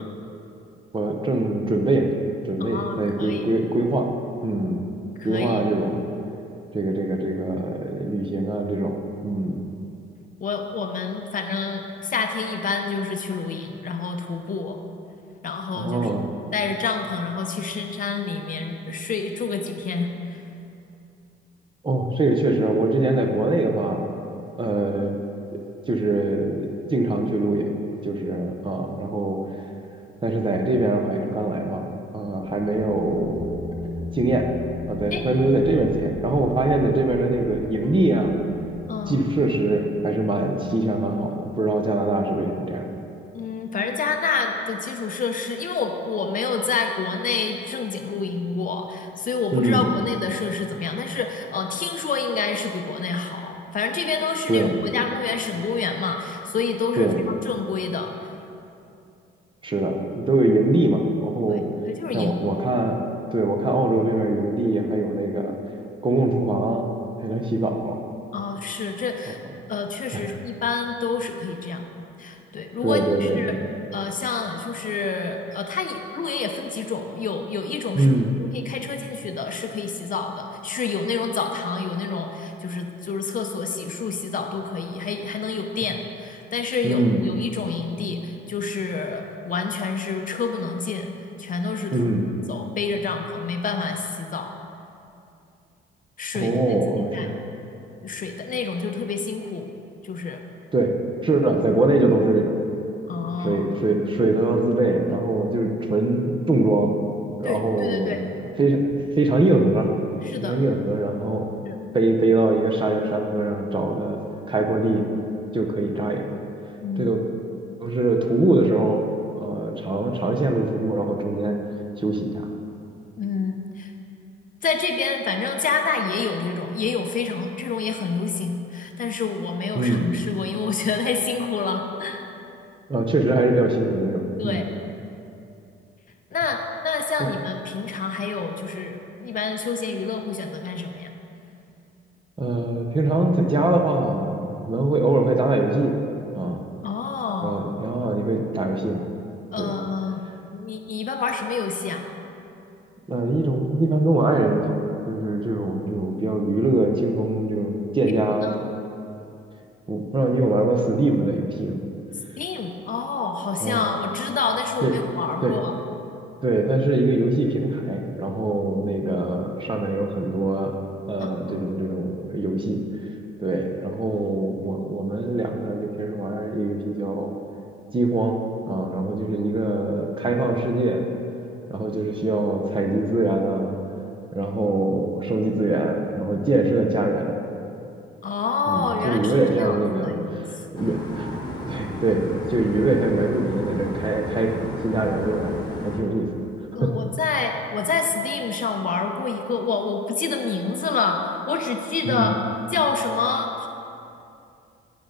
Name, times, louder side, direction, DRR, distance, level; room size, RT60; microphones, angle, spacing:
voice 1, 0.9-2.1 2.5-4.1 4.4-4.8 5.2-6.0 6.7-9.0 9.2-9.6 15.7-16.3 21.8-24.0 24.6-25.2 25.9-27.8 28.0-29.4 30.2-31.9 32.1-33.7 34.1-34.5 34.9-38.4 39.1-42.8 49.5-49.9 54.5-54.7 57.0-57.2 59.6-61.7 62.1-63.0 63.3-65.5 66.0-66.9 67.2-68.0 70.1-70.4 72.8-73.5 77.9-78.3 86.8-87.2 91.9-92.3 96.3-97.4 100.7-100.9 101.2-102.6 103.4-106.9 107.4-108.2 108.6-109.9 110.4-111.5 111.9-114.2 114.5-115.0 115.5-116.3 117.0-117.2 117.8-119.1 119.3-121.6 122.0-122.5 129.7-130.0 132.9-134.6 137.2-137.3 142.4-145.9 146.3-146.6 147.4-149.1 149.6-149.7 153.1-154.7 155.1-158.5 159.9-161.8 163.6-163.8 164.8-165.0 165.4-165.6 166.4-170.8 171.1-172.8 173.4-177.3 177.9-178.4 178.7-181.1 181.7-183.8 184.3-187.4 188.7-191.3 191.7-195.5 195.8-196.3 196.8-196.9 202.0-202.3, right 2 dB, 25° right, 3 dB, 0.8 m, -23 dB
voice 2, 2.6-3.5 5.2-5.7 10.4-14.8 15.4-16.2 16.5-20.4 35.1-35.2 38.9-39.2 43.3-58.1 61.5-61.6 61.9-62.4 68.3-69.4 69.7-71.8 72.2-73.5 73.9-78.1 78.4-91.1 91.4-92.2 92.5-94.5 96.2-97.3 98.0-99.7 100.0-100.4 103.1-103.6 107.4-108.2 110.2-110.6 111.6-111.8 116.8-117.1 123.2-123.9 124.6-132.2 134.4-134.6 136.3-141.1 146.8-147.6 149.5-150.2 150.5-152.1 158.3-158.6 162.4-165.7 171.2-171.6 188.2-190.5 190.8-190.9 196.7-202.3 202.7-203.7, left 5 dB, 45° left, 5 dB, 0.6 m, -28 dB
sound 1, 32.3-40.8, left 3 dB, 5° right, 1.5 m, -36 dB
sound 2, 190.8-196.0, left 1 dB, 20° left, 1.3 m, -33 dB
9.9 x 5.1 x 3.8 m, 2.6 s
cardioid pair, 90°, 20 cm